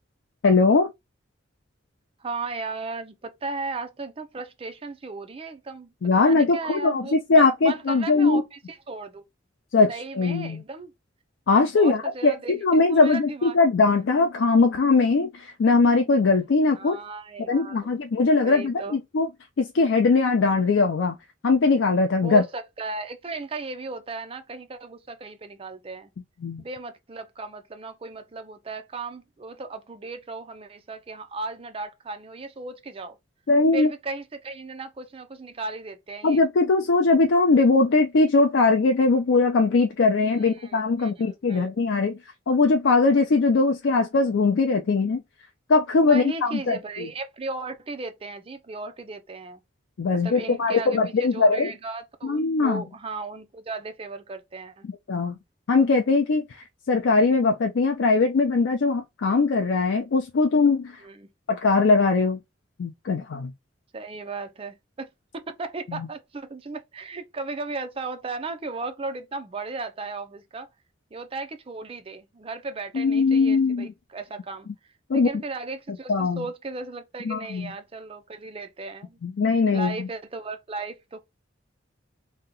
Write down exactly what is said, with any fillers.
Hello. हाँ यार, पता है आज तो एकदम फ्रस्ट्रेशन सी हो रही है एकदम। यार पता मैं नहीं तो क्या है खुद यार, वो ऑफिस से आके मन कर थक रहा है मैं गई हूँ। ऑफिस ही छोड़ दूँ। सच सही में में एकदम। आज तो बॉस यार का चेहरा कैसे देख के हमें तो मेरा जबरदस्ती का दिमाग। डांटा खामखा में। ना हमारी कोई गलती ना कुछ। हाँ पता नहीं यार, कहाँ के, मुझे लग रहा वही था ना तो। इसको इसके हेड ने आज डांट दिया होगा। हम पे निकाल रहा था हो गद। सकता है, एक तो इनका ये भी होता है ना, कहीं का गुस्सा कहीं पे निकालते हैं। बेमतलब का, मतलब ना कोई मतलब होता है काम। वो तो अप टू डेट रहो हमेशा कि हाँ आज ना डांट खानी हो, ये सोच के जाओ। सही फिर में। भी कहीं से कहीं ना कुछ ना कुछ निकाल ही देते हैं अब ये। जबकि तो सोच, अभी तो हम डिवोटेडली जो टारगेट है वो पूरा कंप्लीट कर रहे हैं, हम्म बिना काम हम्म कंप्लीट के घर हम्म। नहीं आ रहे। और वो जो पागल जैसी जो दो उसके आसपास घूमती रहती हैं, कख वो नहीं वही काम चीज है भाई, करती। ये प्रायोरिटी देते हैं जी, प्रायोरिटी देते हैं। बस मतलब भी इनके तुम्हारे को आगे पीछे बदनाम जो करे। रहेगा तो उनको, हाँ। हाँ उनको ज्यादा फेवर करते हैं। बताओ। हम कहते हैं कि सरकारी में वकतियां, प्राइवेट में बंदा जो काम कर रहा है उसको तुम हम्म। फटकार लगा रहे हो। गधा। सही बात है। यार सच में, कभी कभी ऐसा होता है ना कि वर्कलोड इतना बढ़ जाता है ऑफिस का। ये होता है कि छोड़ ही दे, घर पे बैठे नहीं चाहिए ऐसी हम्म, भाई ऐसा काम। तो लेकिन वो- फिर आगे की सिचुएशन बताओ। सोच के जैसे लगता है कि नहीं हाँ। यार चलो कर ही लेते हैं। नहीं नहीं। लाइफ है तो वर्क लाइफ तो।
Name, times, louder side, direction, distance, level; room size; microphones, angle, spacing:
voice 1, 0.4-0.9 6.0-8.4 9.7-10.6 11.5-17.0 17.5-19.3 19.6-21.2 21.4-22.4 26.4-26.6 33.5-33.9 36.2-42.2 42.5-45.2 45.7-47.1 50.0-51.7 52.2-52.8 55.1-55.3 55.7-61.0 61.5-62.4 62.8-63.5 72.9-73.9 75.1-75.3 76.1-76.4 77.3-77.7 79.2-80.1, left 3 dB, 75° left, 0.4 m, -21 dB
voice 2, 2.2-9.2 9.9-10.9 11.6-13.6 16.7-17.9 18.4-19.0 22.2-26.1 26.6-33.2 33.7-36.4 40.2-41.7 46.0-49.6 50.1-54.9 61.0-61.3 63.9-70.7 71.1-74.7 75.1-79.2 79.7-81.2, right 3 dB, 30° right, 0.5 m, -36 dB
2.8 x 2.2 x 3.8 m
head